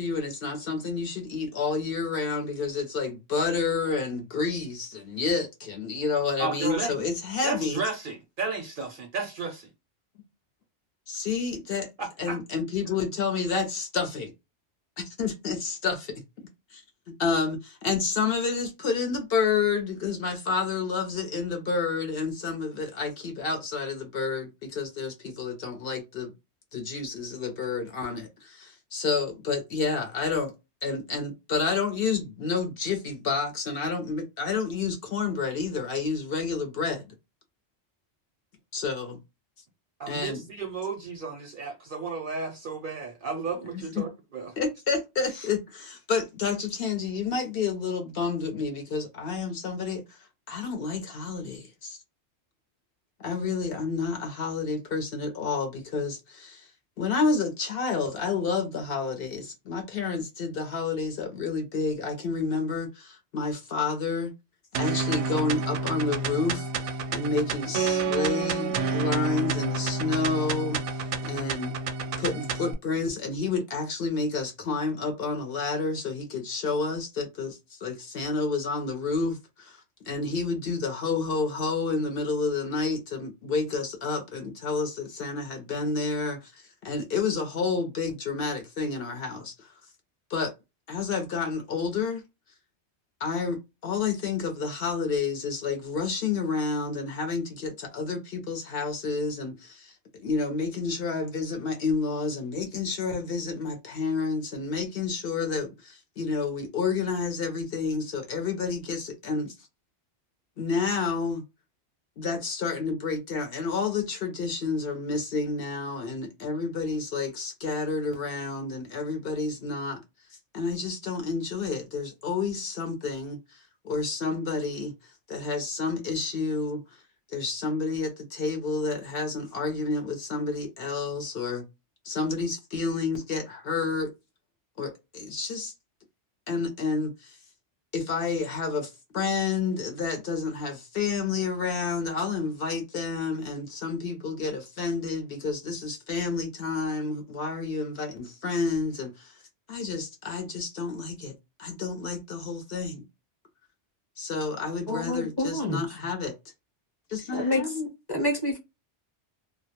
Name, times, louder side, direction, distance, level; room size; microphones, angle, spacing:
voice 1, 0.0-7.8 11.1-11.9 12.2-14.3 15.0-16.1 16.7-16.8 17.2-26.3 26.7-30.5 30.8-37.1 38.7-39.2 40.1-40.4 44.0-44.1 44.6-50.2 50.5-52.0 53.2-56.7 57.0-64.3 64.8-71.7 72.2-79.8 80.1-89.7 90.3-90.5 90.9-92.2 93.2-109.5 110.6-111.4 112.2-120.0 120.5-124.9 125.3-126.8 127.3-131.7 132.0-134.1 134.8-135.7 136.5-137.4 137.9-149.4 149.7-153.0 154.2-156.3 157.1-157.9, left 4 dB, 65° left, 0.7 m, -30 dB
voice 2, 6.4-7.0 7.4-9.7 12.0-12.4 40.0-44.6, right 4 dB, 60° right, 0.6 m, -33 dB
sound 1, 64.7-72.7, right 4 dB, 85° right, 0.9 m, -29 dB
voice 3, 154.9-155.8 157.3-157.6 158.1-158.6, left 1 dB, 25° left, 0.7 m, -27 dB
2.2 x 2.0 x 2.8 m
omnidirectional pair, 1.2 m